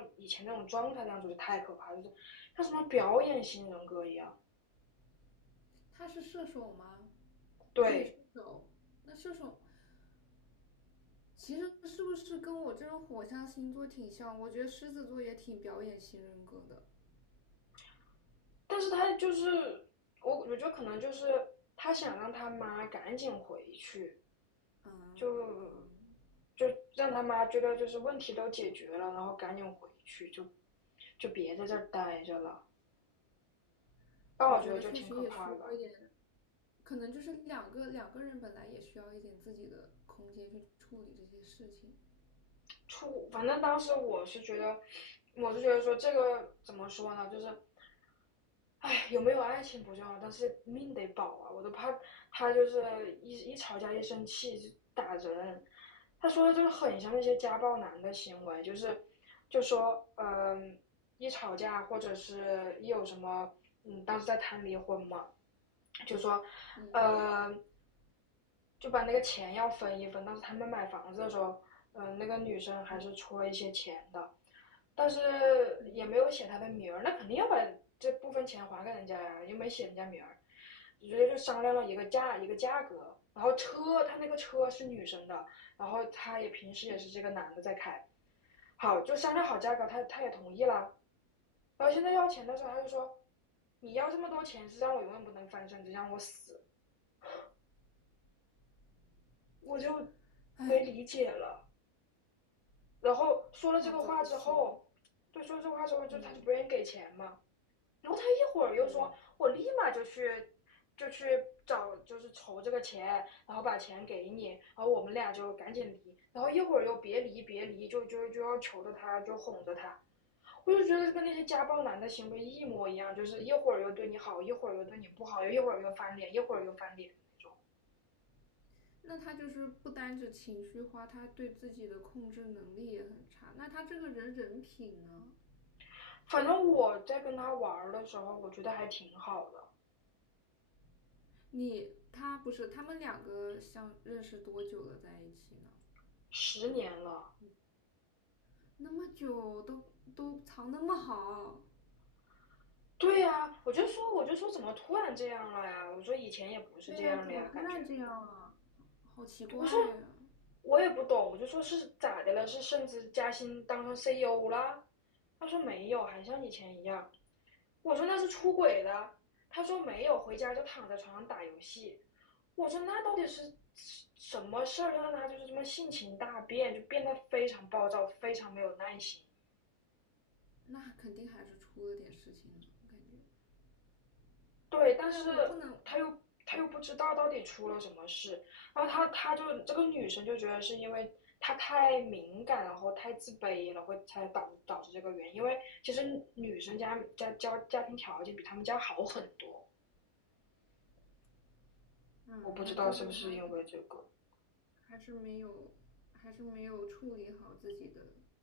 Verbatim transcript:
以前那种状态那样子就太可怕，就是像什么表演型人格一样。他是射手吗？对，射手。那射手其实是不是跟我这种火象星座挺像？我觉得狮子座也挺表演型人格的。但是他就是我，我觉得可能就是他想让他妈赶紧回去，嗯，就就让他妈觉得就是问题都解决了，然后赶紧回去，就就别在这儿待着了。但我觉得就挺可怕的。可能就是两个两个人本来也需要一点自己的空间去处理这些事情。处，反正当时我是觉得，我是觉得说这个怎么说呢，就是，哎，有没有爱情不重要，但是命得保啊！我都怕他就是一一吵架一生气就打人。他说的这个很像那些家暴男的行为，就是就说嗯、呃，一吵架或者是一有什么，嗯，当时在谈离婚嘛。就说，呃，就把那个钱要分一分。当时他们买房子的时候，呃，那个女生还是出了一些钱的，但是也没有写她的名儿，那肯定要把这部分钱还给人家呀，又没写人家名儿，直接就商量了一个价一个价格。然后车，他那个车是女生的，然后他也平时也是这个男的在开，好，就商量好价格，他他也同意了。然后现在要钱的时候，他就说。你要这么多钱是让我永远不能翻身，只让我死，我就没理解了。然后说了这个话之后，对，说了这个话之后，就他就不愿意给钱嘛。然后他一会儿又说，我立马就去，就去找，就是筹这个钱，然后把钱给你，然后我们俩就赶紧离。然后一会儿又别离别离，就就就要求着他，就哄着他。我就觉得跟那些家暴男的行为一模一样，就是一会儿又对你好，一会儿又对你不好，一会儿又翻脸，一会儿又翻脸那种。那他就是不单指情绪化，他对自己的控制能力也很差。那他这个人人品呢？反正我在跟他玩的时候，我觉得还挺好的。你他不是他们两个相认识多久了在一起呢？十年了。那么久都都藏那么好。对呀、啊，我就说我就说怎么突然这样了呀？我说以前也不是这样的呀，感觉。突然这样啊，好奇怪呀、啊！我也不懂，我就说是咋的了？是甚至加薪当上 C E O 了？他说没有，还像以前一样。我说那是出轨的。他说没有，回家就躺在床上打游戏。我说那到底是什么事儿让他就是这么性情大变，就变得非常暴躁，非常没有耐心？那肯定还是出了点事情的，我感觉。对，但是他又他又不知道到底出了什么事，然后他他就这个女生就觉得是因为他太敏感，然后太自卑了，会才导导致这个原因。因为其实女生家家家家庭条件比他们家好很多。嗯、我不知道是不是因为这个，还是没有，还是没有处理好自己的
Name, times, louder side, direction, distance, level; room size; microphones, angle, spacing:
voice 1, 0.0-4.3 7.8-8.1 17.8-17.9 18.7-19.8 20.2-21.5 21.8-24.1 25.2-25.9 26.6-29.7 30.1-30.5 31.0-32.6 34.4-35.6 42.9-47.6 48.8-59.0 59.3-60.8 61.2-63.5 63.8-65.3 65.9-67.6 68.8-74.3 74.5-74.7 75.0-88.0 88.8-90.9 91.8-93.2 93.8-96.6 97.2-97.5 99.6-100.1 100.6-101.6 103.0-104.8 105.3-107.4 108.0-109.1 109.4-110.5 111.0-116.0 116.3-120.0 120.4-127.1 127.4-127.5 135.8-139.7 146.3-147.3 153.0-157.6 159.5-159.9 160.6-164.8 165.4-167.1 167.8-169.1 169.5-171.9 172.6-173.5 173.8-179.2 184.7-185.5 185.9-186.1 186.5-191.1 191.4-199.6 202.4-204.0, left 6 dB, 70° left, 1.3 m, -35 dB
voice 2, 5.9-7.4 7.8-8.7 9.0-10.1 10.9-11.1 11.4-17.2 24.8-26.2 34.5-36.1 36.9-42.1 66.8-67.0 72.9-73.1 75.8-76.1 86.9-87.0 99.0-99.1 100.6-100.8 103.8-104.8 106.1-106.5 108.8-109.1 128.8-135.9 140.8-146.0 147.4-147.5 148.8-151.7 156.9-160.1 180.6-183.3 185.0-185.8 186.5-186.8 202.3-203.5 204.8-205.8 206.1-208.2, left 5 dB, 50° left, 0.9 m, -46 dB
4.5 x 2.9 x 2.7 m
omnidirectional pair, 1.6 m